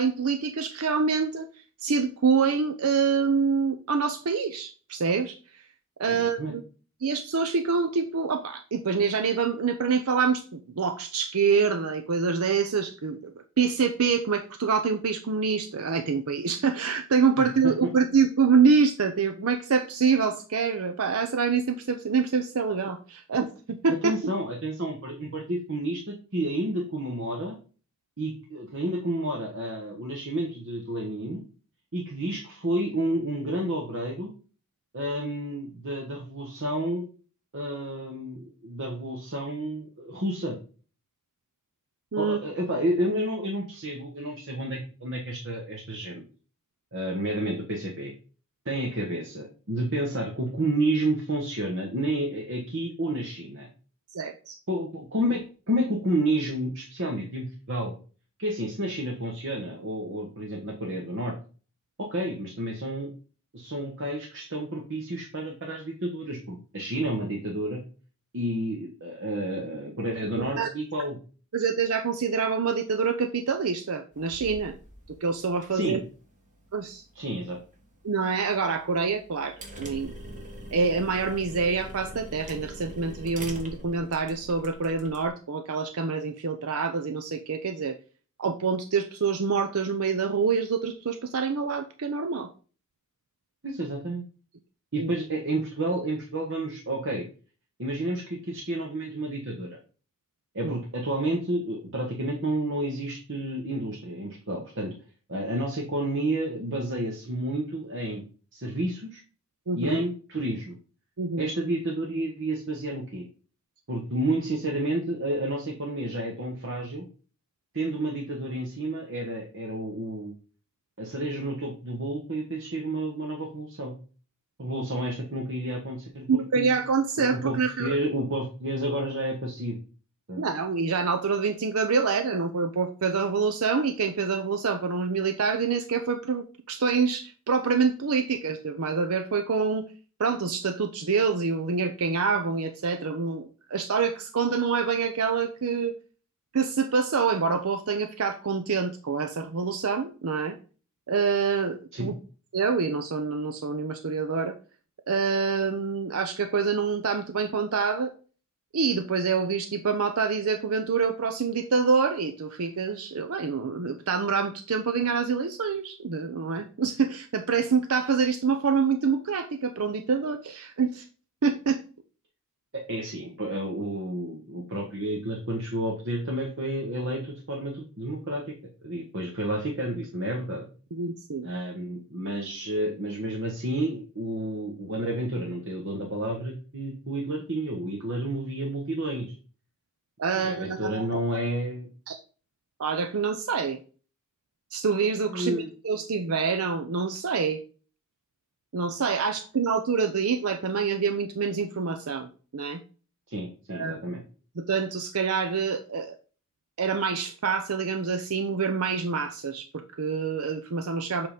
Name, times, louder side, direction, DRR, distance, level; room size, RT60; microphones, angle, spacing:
voice 1, 0.0-1.5 1.8-5.4 6.0-6.6 7.0-24.3 42.1-42.4 54.1-54.6 70.4-70.7 71.5-74.8 75.2-76.0 76.7-77.0 78.0-80.1 80.7-88.0 88.4-92.5 95.0-95.1 100.6-100.8 109.7-110.0 111.2-111.5 126.3-128.0 130.4-139.9 140.2-146.0 146.5-150.6 151.1-152.1 152.5-154.5 155.1-158.1 158.7-171.0 171.4-171.8 180.9-181.5 190.2-191.2 192.1-192.2 192.8-193.8 194.7-197.6 198.7-202.8 203.7-204.0 204.6-206.1 206.8-211.3, right 5 dB, 75° right, 8 dB, 0.6 m, -26 dB
voice 2, 6.1-6.6 17.4-17.7 24.0-27.5 28.2-31.4 31.9-34.3 34.9-37.1 37.5-40.6 42.2-46.2 46.9-48.1 48.6-53.7 54.7-57.9 58.4-61.4 62.0-63.1 63.5-67.8 68.3-71.2 75.7-76.0 77.1-77.6 93.6-94.2 94.9-97.2 97.8-99.8 100.5-104.9 105.3-108.2 108.5-109.2 109.7-110.8 111.4-113.2 113.9-117.0 117.7-120.3 121.0-123.9 124.6-126.7 127.2-129.8 130.3-130.4 151.9-152.1 172.9-178.5 178.8-180.7 181.4-189.3 190.3-191.9 195.3-195.7 203.3-204.2, right 1 dB, 60° right, 1 dB, 1.4 m, -30 dB
sound 1, 74.1-85.3, right 1 dB, 35° right, 1.9 m, -43 dB
7.9 x 3.8 x 5.1 m, 0.37 s
head